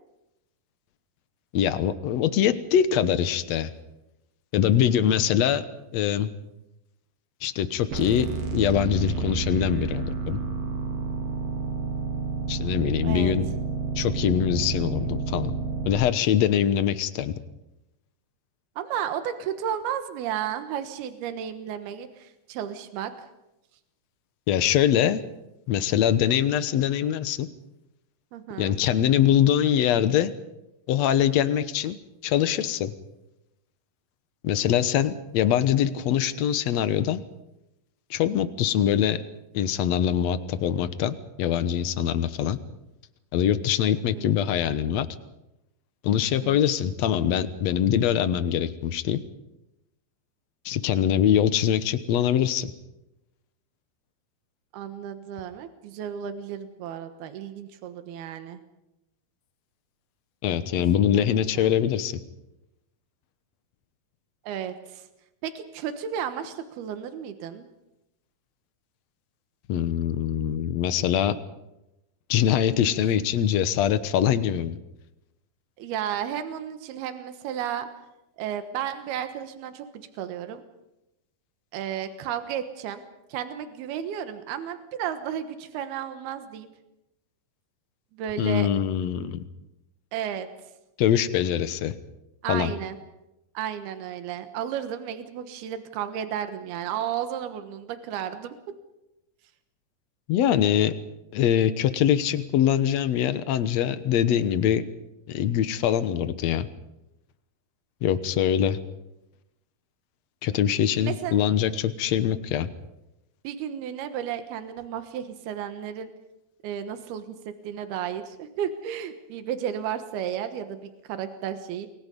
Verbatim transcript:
Ya o, o yettiği kadar işte. Ya da bir gün mesela e, işte çok iyi yabancı dil konuşabilen biri olurdum. İşte ne bileyim bir gün Evet. çok iyi bir müzisyen olurdum falan. Böyle her şeyi deneyimlemek isterdim. Ama o da kötü olmaz mı ya? Her şeyi deneyimlemeye çalışmak. Ya şöyle mesela deneyimlersin deneyimlersin. Hı Yani hı. kendini bulduğun yerde o hale gelmek için çalışırsın. Mesela sen yabancı dil konuştuğun senaryoda çok mutlusun böyle insanlarla muhatap olmaktan, yabancı insanlarla falan. Ya da yurt dışına gitmek gibi bir hayalin var. Bunu şey yapabilirsin. Tamam ben benim dil öğrenmem gerekmiş deyip işte kendine bir yol çizmek için kullanabilirsin. Anladım. Evet, güzel olabilir bu arada. İlginç olur yani. Evet yani bunu lehine çevirebilirsin. Evet. Peki kötü bir amaçla kullanır mıydın? Hmm, mesela cinayet işlemek için cesaret falan gibi mi? Ya hem onun için hem mesela e, ben bir arkadaşımdan çok gıcık alıyorum. E, kavga edeceğim. Kendime güveniyorum ama biraz daha güç fena olmaz deyip böyle Hmm, evet. dövüş becerisi falan. Aynen. Aynen öyle. Alırdım ve gidip o kişiyle kavga ederdim yani. Ağzına burnunu da kırardım. Yani e, kötülük için kullanacağım yer anca dediğin gibi e, güç falan olurdu ya. Yoksa öyle kötü bir şey için Mesela kullanacak çok bir şeyim yok ya. bir günlüğüne böyle kendini mafya hissedenlerin e, nasıl hissettiğine dair bir beceri varsa eğer ya da bir karakter şeyi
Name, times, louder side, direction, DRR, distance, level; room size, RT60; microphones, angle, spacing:
voice 1, 1.5-3.7 4.5-5.6 5.9-6.3 7.4-8.3 8.5-10.4 12.5-13.4 13.9-15.6 15.8-17.4 24.5-25.2 25.7-27.5 28.6-30.3 30.9-32.0 32.2-32.9 34.4-37.2 38.1-39.2 39.5-42.6 43.3-45.1 46.0-49.2 50.6-52.7 60.4-62.1 69.7-71.4 72.3-74.8 88.4-89.4 91.0-91.9 92.5-92.7 100.3-100.9 101.3-104.8 105.3-106.7 108.0-108.8 110.4-112.7, left 10 dB, 65° left, 12 dB, 1.7 m, -23 dB
voice 2, 4.6-5.2 13.0-13.3 18.8-23.1 28.3-28.8 44.0-44.3 46.4-46.6 54.7-58.6 61.0-61.7 64.4-65.1 65.4-67.7 75.8-77.9 78.4-80.6 81.7-83.0 83.3-86.7 88.1-88.7 90.1-90.5 92.4-93.0 93.5-98.5 111.0-111.4 113.4-116.1 116.6-121.9, right 9 dB, 85° right, 9 dB, 3.3 m, -33 dB
sound 1, 7.9-15.9, right 5 dB, 60° right, 4.2 m, -30 dB
29.0 x 23.0 x 5.3 m, 0.90 s
omnidirectional pair, 4.4 m